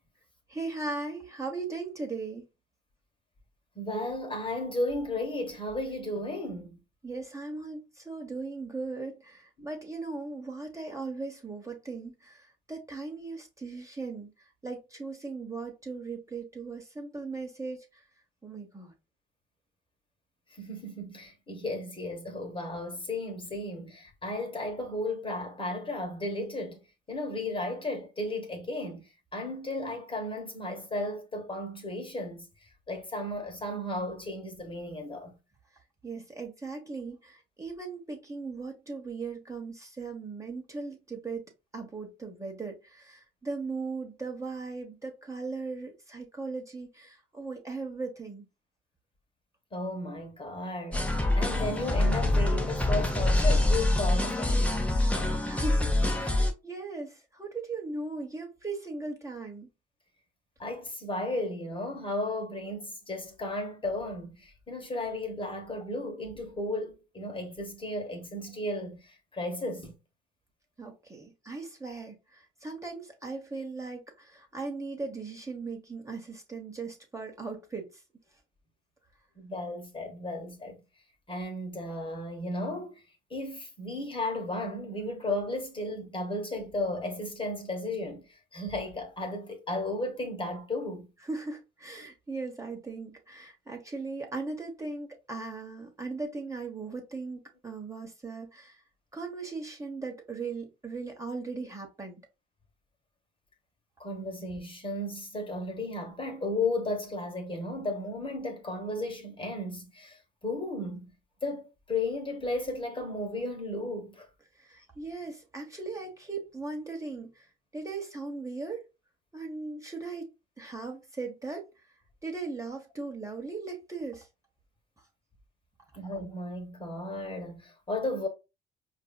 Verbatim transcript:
Hey, hi, how are you doing today? Well, I'm doing great. How are you doing? Yes, I'm also doing good. But you know what I always overthink? The tiniest decision, like choosing what to reply to a simple message. Oh my god. Yes, yes. Oh, wow. Same, same. I'll type a whole pra paragraph, delete it, you know, rewrite it, delete again until I convince myself the punctuations like some somehow changes the meaning and all. Yes, exactly. Even picking what to wear comes a mental debate about the weather, the mood, the vibe, the color, psychology, oh, everything. Oh my God. And then you end up wearing the first outfit you bought for me. Yes, how did you know every single time? It's wild, you know, how our brains just can't turn. You know, should I wear black or blue into whole, you know, existential existential crisis. Okay, I swear. Sometimes I feel like I need a decision making assistant just for outfits. Well said, well said. And uh, you know, if we had one, we would probably still double check the assistant's decision. Like other, th- I overthink that too. Yes, I think. Actually, another thing, uh, another thing I overthink uh, was a conversation that really, really already happened. Conversations that already happened. Oh, that's classic, you know. The moment that conversation ends, boom, the brain replays it like a movie on loop. Yes, actually, I keep wondering, did I sound weird? And should I have said that? Did I laugh too loudly like this? Oh my God. Or the worst.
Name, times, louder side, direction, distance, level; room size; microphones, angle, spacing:
voice 1, 0.5-2.4 7.0-14.3 14.6-18.0 18.4-18.9 36.0-48.4 55.5-59.7 70.8-77.9 91.2-98.8 99.1-102.2 114.6-117.5 117.7-118.9 119.3-120.3 120.6-121.7 122.2-124.3, right 3 dB, 15° right, 1.1 m, -38 dB
voice 2, 3.7-6.7 20.5-26.8 27.1-35.3 49.7-54.8 60.6-69.9 79.4-80.8 81.3-83.0 83.3-91.1 104.0-111.1 111.4-114.3 125.9-128.3, left 2 dB, 25° left, 1.3 m, -34 dB
sound 1, 50.9-56.5, left 1 dB, 5° left, 0.9 m, -25 dB
4.7 x 2.6 x 2.3 m
supercardioid pair, 70°, 20 cm